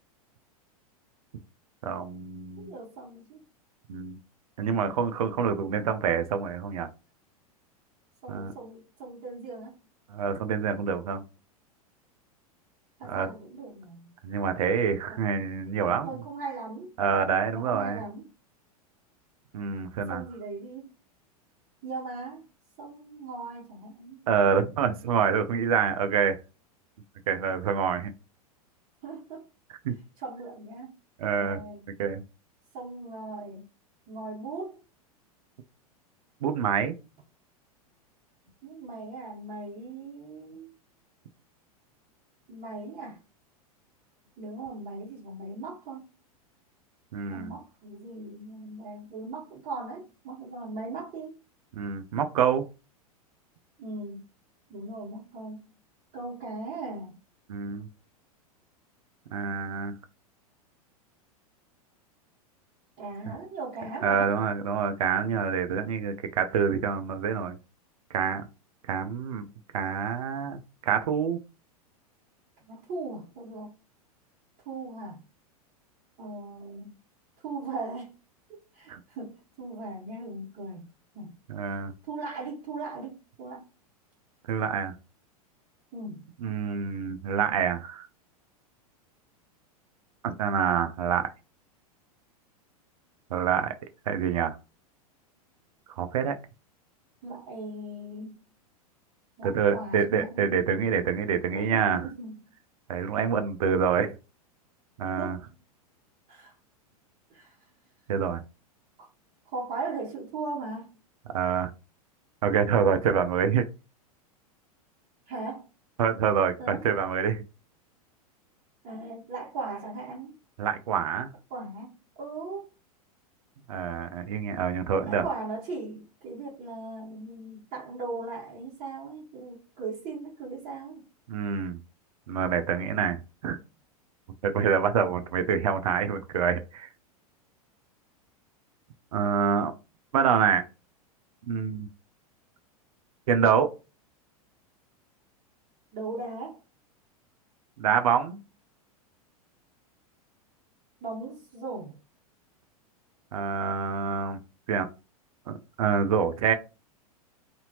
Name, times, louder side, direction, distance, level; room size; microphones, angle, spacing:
voice 1, 1.8-2.7 3.9-4.2 4.6-6.9 8.3-8.5 10.1-11.2 13.1-13.3 14.2-16.1 17.0-18.0 19.5-20.2 24.3-26.4 27.3-28.1 29.8-29.9 31.2-31.6 32.0-32.2 36.4-37.0 47.1-47.5 51.7-52.7 57.5-57.9 59.3-59.9 64.0-67.6 68.1-68.5 68.9-69.5 69.7-71.4 78.9-79.0 81.5-81.9 84.5-84.9 86.4-88.1 90.2-91.3 93.3-93.7 94.1-94.6 96.0-96.3 99.4-102.1 102.9-104.1 105.0-105.4 108.1-108.4 111.3-111.7 112.4-113.7 116.0-117.4 120.6-121.3 123.7-125.2 131.3-131.8 132.3-133.6 134.4-136.9 139.1-139.7 140.1-140.6 141.5-141.9 143.3-143.7 147.8-148.4 153.3-154.4 154.7-154.9 155.5-156.5, right 7 dB, 65° right, 0.5 m, -26 dB
voice 2, 2.6-3.4 8.2-9.8 13.0-14.1 15.1-15.4 16.0-16.9 17.5-18.2 20.1-20.9 21.8-22.4 22.8-24.2 29.0-29.5 30.2-31.0 31.4-31.9 32.7-33.7 34.1-34.8 38.6-40.7 42.5-43.2 44.4-46.1 47.3-51.3 53.8-54.2 54.7-55.7 56.1-57.2 63.0-64.3 72.7-73.7 74.6-75.2 76.2-76.9 77.4-78.1 78.7-80.9 81.1-81.3 82.1-83.7 85.9-86.3 97.2-98.4 99.4-100.5 101.5-102.5 105.2-105.4 106.3-106.6 107.3-107.6 109.0-109.1 109.5-110.9 115.3-115.7 116.6-116.8 118.8-120.4 121.5-122.7 125.0-131.0 145.9-146.6 151.0-152.0, right 3 dB, 40° right, 1.3 m, -38 dB
2.7 x 2.5 x 2.8 m
figure-of-eight pair, 95°, 19 cm